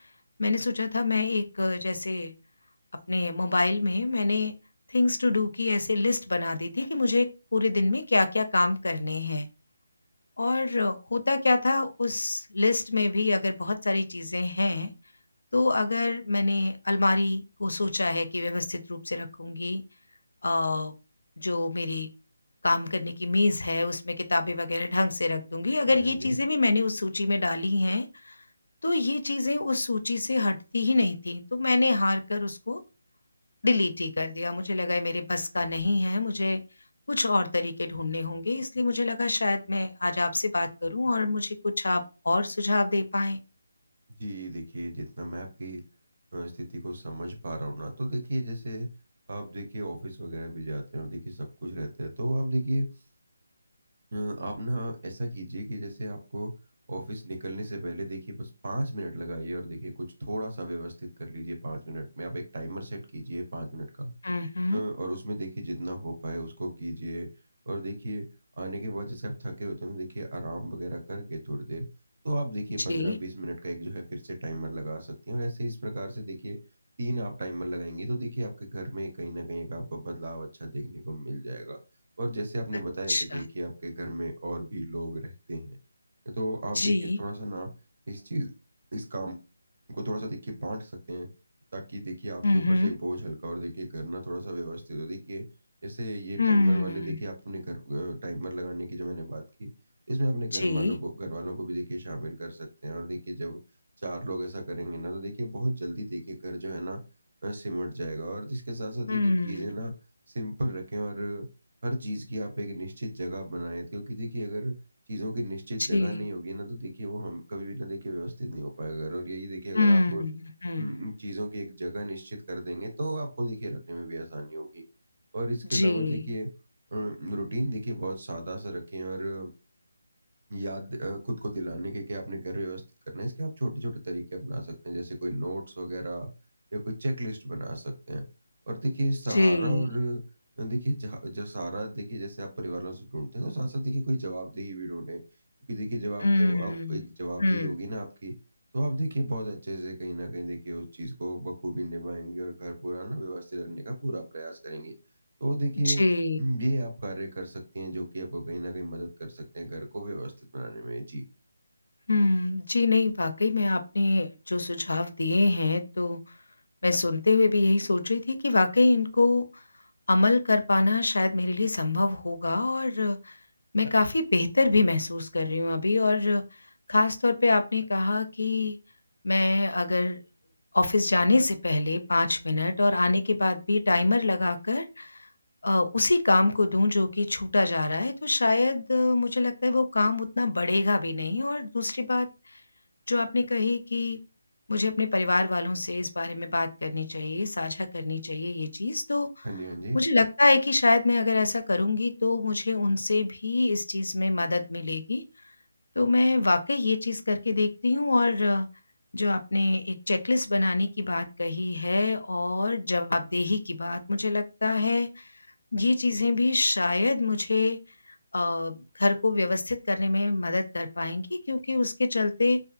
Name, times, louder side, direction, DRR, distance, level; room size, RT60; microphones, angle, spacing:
voice 1, 0.4-2.3 3.1-4.5 4.9-9.5 10.4-14.9 15.5-19.8 20.4-20.9 21.4-22.1 22.6-28.3 28.8-32.8 33.6-36.6 37.1-43.4 64.2-64.8 72.9-73.2 83.1-83.4 86.8-87.2 92.4-92.9 96.4-97.2 100.5-100.9 109.1-109.8 115.9-116.2 119.7-121.0 125.7-126.3 139.3-139.9 146.2-147.1 147.4-147.7 155.9-156.4 162.1-166.2 166.8-169.4 170.1-173.3 173.7-176.4 176.9-178.8 179.2-180.2 180.7-185.1 185.6-192.3 193.1-194.2 194.7-199.5 199.9-205.2 206.0-208.7 209.1-215.2 215.7-217.8 218.3-222.6, left 2 dB, 80° left, 9 dB, 0.4 m, -25 dB
voice 2, 25.8-26.4 44.2-45.8 46.3-48.9 49.3-52.9 54.1-56.5 56.9-60.9 61.2-64.1 64.7-67.3 67.7-68.3 68.6-71.9 72.2-76.6 77.0-81.8 82.2-85.8 86.3-87.7 88.1-88.5 88.9-89.4 89.9-91.3 91.7-95.5 95.8-99.7 100.1-103.6 104.0-107.0 107.4-109.9 110.3-111.5 111.8-114.8 115.1-120.2 120.8-124.8 125.3-126.5 126.9-129.5 130.5-136.3 136.7-138.3 138.7-140.2 140.6-145.2 145.7-148.3 148.7-154.9 155.4-156.0 156.4-161.2 199.4-200.0, right 1 dB, 45° right, 4 dB, 0.6 m, -34 dB
2.5 x 2.4 x 2.4 m, 0.30 s
hypercardioid pair, 175°, 0 cm